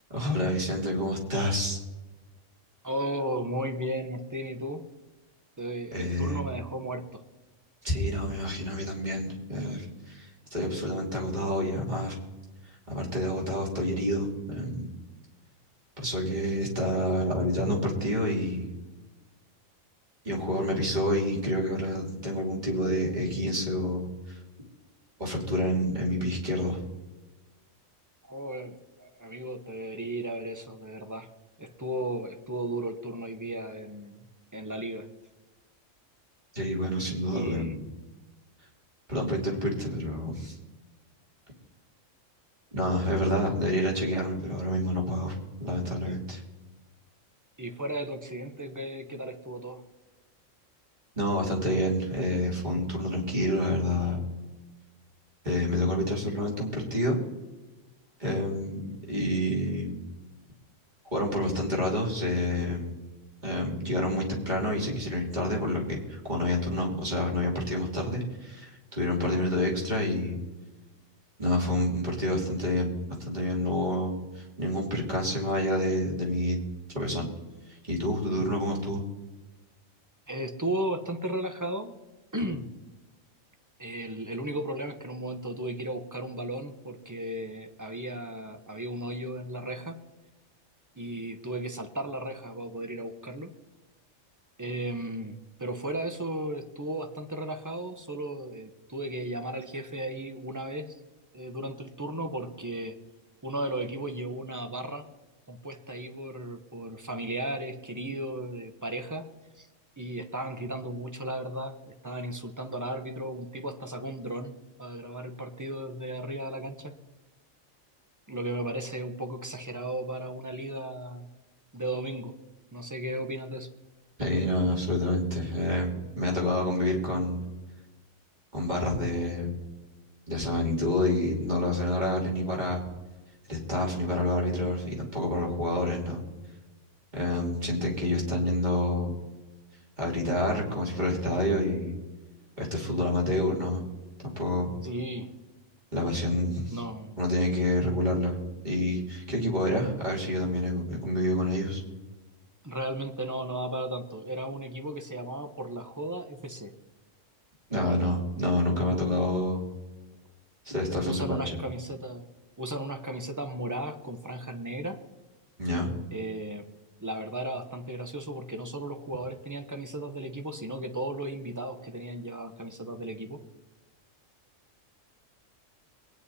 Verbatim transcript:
Hola Vicente, ¿cómo estás? Oh, muy bien, Martín, ¿y tú? Te- El turno me Eh, dejó muerto. sí, no, me imagino a mí también. Eh, estoy absolutamente agotado y además, aparte de agotado, estoy herido. Eh, pasó que estaba arbitrando un partido y, y un jugador me pisó y creo que ahora tengo algún tipo de E quince o, o fractura en, en mi pie izquierdo. Oh, eh, amigo, te debería ir a ver eso, de verdad. Estuvo, estuvo duro el turno hoy día en, en la liga. Sí, bueno, sin duda. eh, Y Perdón por interrumpirte, pero no, es verdad, debería ir a chequearme, pero ahora mismo no puedo, lamentablemente. Y fuera de tu accidente, ¿qué, qué tal estuvo todo? No, bastante bien. Eh, fue un turno tranquilo, la verdad. Eh, me tocó arbitrar solamente un partido em, y jugaron por bastante rato. Se, em, llegaron muy temprano y se quisieron ir tarde, por lo que como no había turno, o sea, no había partido más tarde, tuvieron un par de minutos extra y nada, fue un, un partido bastante bien, bastante bien. No hubo ningún percance más allá de, de mi tropezón. ¿Y tú, tu turno, cómo estuvo? Eh, estuvo bastante relajado. El, el único problema es que en un momento tuve que ir a buscar un balón porque había, había un hoyo en la reja y tuve que saltar la reja para poder ir a buscarlo. Em, pero fuera de eso estuvo bastante relajado, solo eh, tuve que llamar al jefe ahí una vez eh, durante el turno porque uno de los equipos llevó una barra compuesta ahí por, por familiares, queridos, eh, pareja, y estaban gritando mucho, la verdad, estaban insultando al árbitro, un tipo hasta sacó un dron para grabar el partido desde arriba de la cancha, lo que me parece un poco exagerado para una liga de domingo. No sé qué opinas de eso. Eh, no, no, absolutamente. Eh, me ha tocado convivir con, con barras de, de esa magnitud y no lo hacen agradable ni para el staff, ni para los árbitros, y tampoco para los jugadores, ¿no? Em, sienten que ellos están yendo a gritar como si fuera el estadio y esto es fútbol amateur, ¿no? Tampoco Sí, la pasión no. uno tiene que regularla. ¿Y qué equipo era? A ver si yo también he, he convivido con ellos. Realmente no, no da para tanto. Era un equipo que se llamaba Por la Joda F C. No, no, no, nunca me ha tocado ser staff en su Usan unas cancha. camisetas, usan unas camisetas moradas con franjas negras. Ya, Eh, la verdad era bastante gracioso porque no solo los jugadores tenían camisetas del equipo, sino que todos los invitados que tenían ya camisetas del equipo.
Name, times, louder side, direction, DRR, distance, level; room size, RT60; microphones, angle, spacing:
voice 1, 0.1-1.8 5.9-6.5 7.8-12.1 12.9-14.9 16.0-18.7 20.2-24.4 25.2-26.8 36.5-37.8 39.1-40.5 42.7-46.4 51.2-54.2 55.4-57.2 58.2-60.0 61.1-62.9 63.4-70.3 71.4-72.9 73.2-76.6 76.9-77.3 77.7-79.0 124.2-127.4 128.5-129.6 130.3-132.8 133.5-136.2 137.1-139.1 140.0-141.9 142.6-143.8 144.2-144.7 145.9-146.8 147.2-148.4 148.6-151.8 157.7-159.6 160.6-161.4 165.6-165.9, left 1 dB, 35° right, -2 dB, 3.2 m, -28 dB
voice 2, 2.8-4.8 5.6-7.2 22.8-23.4 28.2-31.3 31.6-34.3 34.5-35.1 37.3-37.8 46.1-46.2 47.6-49.8 69.2-69.4 80.3-82.0 82.3-82.7 83.8-90.0 91.0-93.5 94.6-101.0 101.3-103.0 103.4-105.1 105.5-109.3 109.6-109.7 110.0-116.9 118.3-121.3 121.7-122.3 122.7-123.7 144.8-145.3 146.7-147.2 152.6-156.7 161.0-162.2 162.6-165.0 166.1-166.6 167.0-173.4, right 1 dB, 15° right, 7 dB, 0.9 m, -35 dB
22.5 x 9.6 x 4.2 m, 1.2 s
omnidirectional pair, 1.3 m